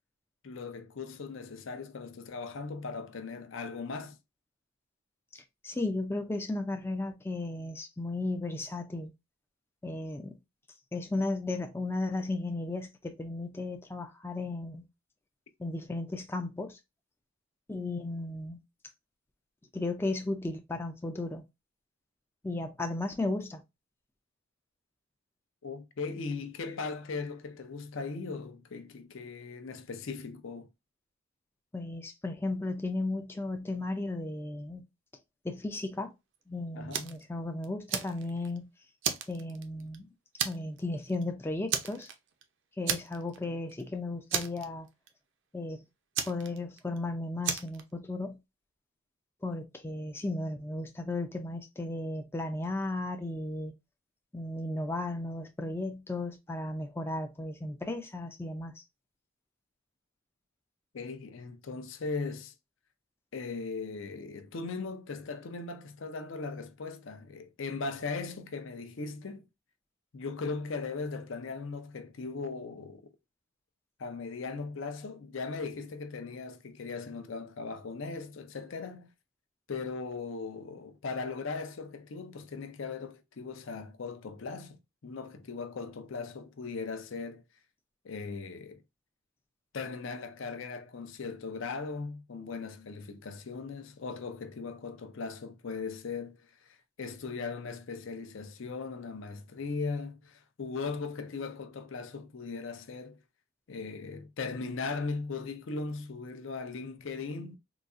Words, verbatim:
los recursos necesarios cuando estás trabajando para obtener algo más. Sí, yo creo que es una carrera que es muy versátil. Eh, es una de, la- una de las ingenierías que te permite trabajar en, en diferentes campos y mm, creo que es útil para un futuro. Y a- además me gusta. Ok, ¿y qué parte es lo que te gusta ahí o qué, qué- qué en específico? Pues, por ejemplo, tiene mucho temario de, de física, Ajá. y es algo que me gusta. También em, eh, dirección de proyectos, que es algo que sí que me gustaría eh, poder formarme más en el futuro, porque sí, me, me gusta todo el tema este de planear y mm, innovar nuevos proyectos para mejorar pues empresas y demás. Ok, entonces, eh, tú mismo te está, tú misma te estás dando la respuesta. Eh, en base a eso que me dijiste, yo creo que debes de planear un objetivo a mediano plazo. Ya me dijiste que tenías, que querías encontrar un trabajo honesto, etcétera, pero para lograr ese objetivo, pues tiene que haber objetivos a corto plazo. Un objetivo a corto plazo pudiera ser eh, terminar la carrera con cierto grado, con buenas calificaciones. Otro objetivo a corto plazo puede ser estudiar una especialización, una maestría. U otro objetivo a corto plazo pudiera ser eh, terminar mi currículum, subirlo a LinkedIn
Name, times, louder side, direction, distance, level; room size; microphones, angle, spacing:
voice 1, 0.4-4.2 25.6-30.7 36.7-37.1 60.9-62.5 63.3-69.4 70.1-73.0 74.0-79.1 79.7-87.4 88.0-88.8 89.7-103.2 103.7-107.6, left 4 dB, 65° left, 0.5 m, -38 dB
voice 2, 5.3-9.1 9.8-10.4 10.9-14.8 15.6-16.8 17.7-18.6 19.7-21.4 22.4-23.6 31.7-34.8 35.4-36.1 36.5-38.6 39.3-40.1 40.4-42.1 42.8-44.9 45.5-45.8 46.3-48.4 49.4-53.7 54.3-58.8, left 2 dB, 10° left, 0.3 m, -35 dB
Fire, 36.9-37.2 37.6-38.6 39.0-40.0 40.4-40.8 41.1-41.2 41.7-42.4 42.9-43.4 43.7-43.8 44.3-45.1 46.1-47.0 47.4-47.8, right 8 dB, 55° right, 0.5 m, -33 dB
3.9 x 2.3 x 2.4 m
head